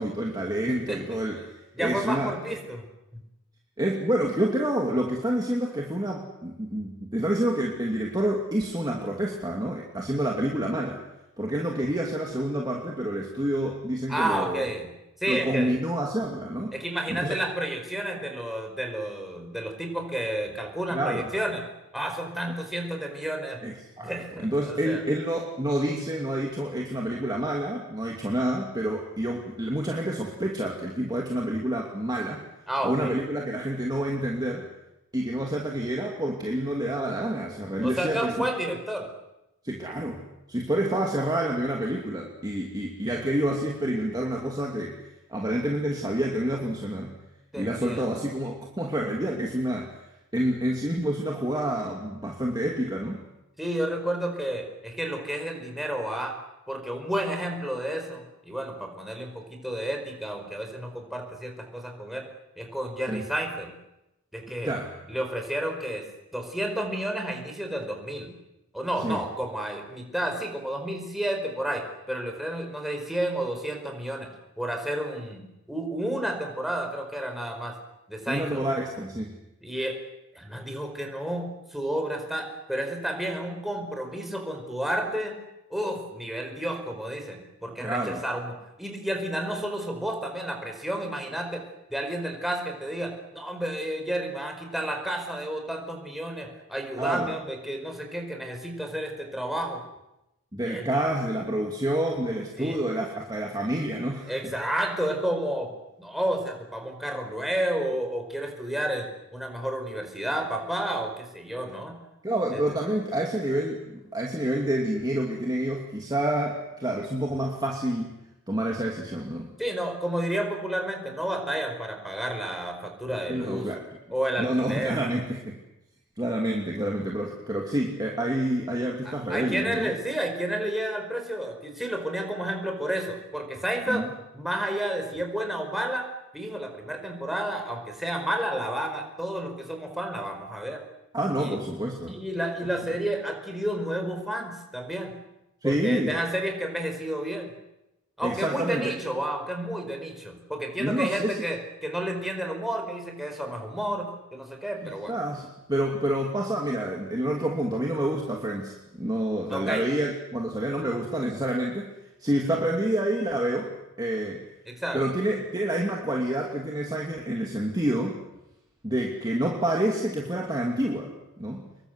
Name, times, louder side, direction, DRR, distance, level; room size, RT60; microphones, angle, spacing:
voice 1, 0.0-1.5 1.8-2.3 3.8-11.0 11.4-14.6 15.3-16.7 17.1-17.4 20.9-21.3 23.6-32.4 32.8-34.7 35.1-38.3 39.6-40.2 40.5-44.9 45.3-47.1 47.5-49.9 50.3-53.2 63.1-63.2 64.6-64.9 69.0-69.2 78.3-79.3 87.8-88.2 97.0-97.3 100.5-104.5 112.2-118.1 118.5-119.5 123.3-123.8 124.4-125.6 126.2-129.9 133.9-134.1 141.1-142.2 145.6-146.2 148.2-148.9 150.8-151.4 154.8-161.9 162.2-163.7 164.0-164.4 164.9-168.2 168.8-171.7, right 1 dB, 20° right, -1 dB, 2.6 m, -28 dB
voice 2, 1.7-2.8 14.1-14.9 15.2-15.7 16.7-21.6 21.9-23.6 24.0-25.0 32.7-33.1 37.8-39.1 47.5-48.1 53.6-56.3 56.7-62.3 62.6-63.7 64.3-64.7 65.1-66.1 66.3-68.3 68.7-74.3 74.6-77.8 78.1-78.6 79.6-80.0 80.3-85.3 85.7-91.6 91.9-99.8 100.7-101.1 102.6-102.8 104.3-105.7 106.0-109.1 109.3-112.0 112.5-112.6 119.6-123.7 124.1-125.1 129.0-134.1 134.3-136.1 136.3-140.8 141.4-141.6 142.1-145.1 145.6-147.5 148.2-155.2 159.5-159.8 164.7-165.0, right 1 dB, ahead, 2 dB, 4.8 m, -31 dB
26.0 x 22.5 x 8.2 m, 0.90 s
head